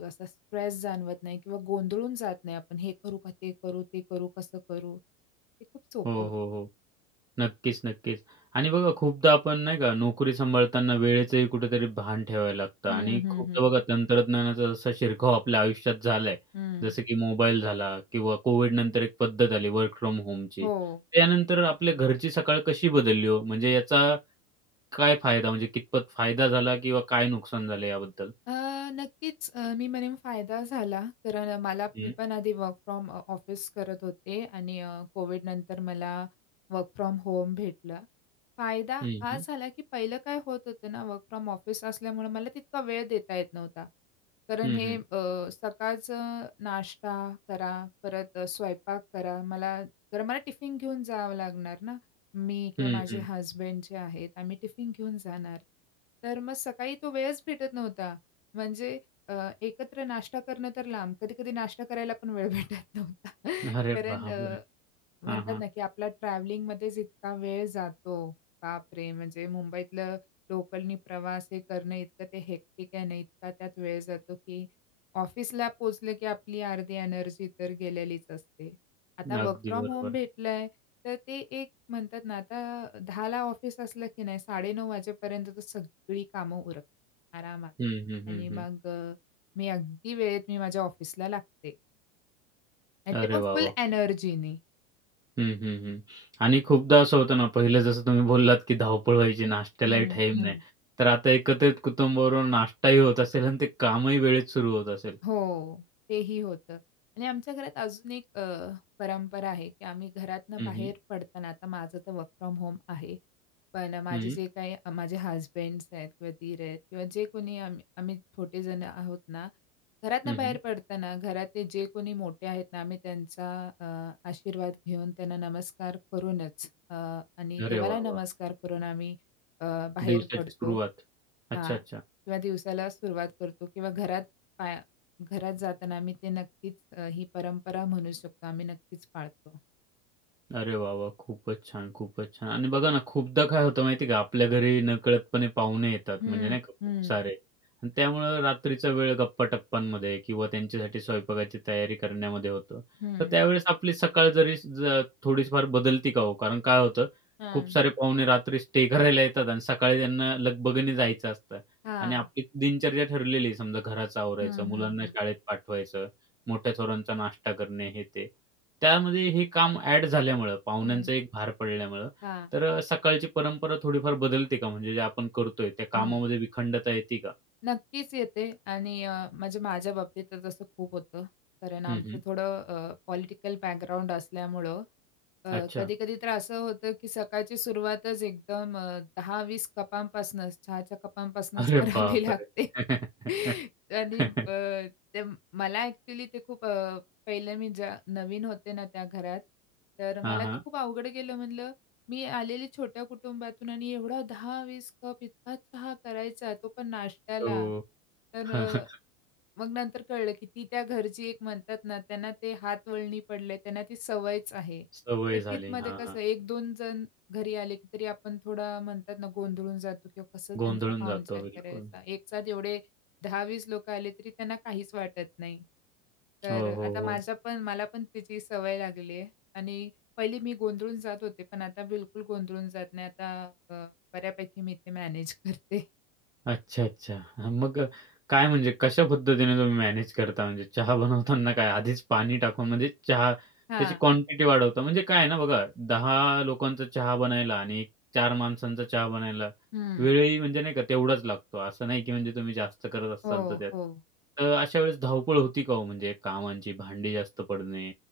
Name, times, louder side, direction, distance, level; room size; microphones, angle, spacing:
voice 1, 0.0-5.0 5.9-6.3 12.9-13.7 16.5-17.0 20.6-21.0 28.5-36.3 36.7-38.1 38.6-43.9 44.5-52.0 52.3-55.6 56.2-58.2 58.5-59.0 59.3-64.6 65.2-68.3 68.6-70.2 70.5-74.7 75.1-78.8 79.2-80.7 81.0-86.8 87.3-87.7 88.3-89.2 89.6-91.7 93.1-94.6 99.8-100.6 105.2-106.8 107.2-113.2 113.7-119.5 120.0-129.2 129.6-130.8 131.5-131.8 132.3-134.2 134.6-134.8 135.2-138.8 139.1-139.6 146.2-147.2 153.0-153.4 157.4-157.8 161.8-162.3 164.4-165.2 170.8-171.1 172.2-172.5 175.9-176.2 177.6-181.3 181.6-184.9 185.4-190.9 191.2-192.7 193.3-197.0 197.3-199.4 200.0-201.7 202.1-207.7 208.3-208.9 209.6-214.9 215.3-222.8 223.2-225.7 226.4-229.9 230.2-235.8 243.7-244.0 249.7-250.1 253.2-254.0, left 10 dB, 60° left, 0.9 m, -34 dB
voice 2, 6.0-6.7 7.4-8.2 8.5-13.2 13.5-16.4 16.8-20.7 21.1-24.2 24.9-28.3 32.0-32.1 39.0-39.4 44.6-45.0 52.8-53.3 63.6-64.5 65.3-65.6 79.3-79.9 87.8-88.6 93.1-93.7 95.4-100.5 101.0-105.2 110.6-110.9 114.1-114.4 120.3-120.5 127.6-128.2 130.0-130.9 131.6-131.8 140.5-146.6 147.1-147.3 147.8-152.8 153.3-157.1 157.5-161.6 162.0-162.2 162.5-166.1 166.5-168.3 168.8-172.1 172.5-177.3 181.9-182.2 185.5-185.9 191.6-192.2 192.7-193.0 193.5-193.6 194.2-194.5 200.2-200.6 207.4-207.8 208.5-208.8 215.1-216.1 220.5-221.9 226.5-227.1 236.5-243.5 243.8-247.9 248.1-249.5 250.0-253.7 254.4-257.9, right 2 dB, 10° right, 0.3 m, -26 dB
2.9 x 2.1 x 3.8 m
hypercardioid pair, 105°, 40 cm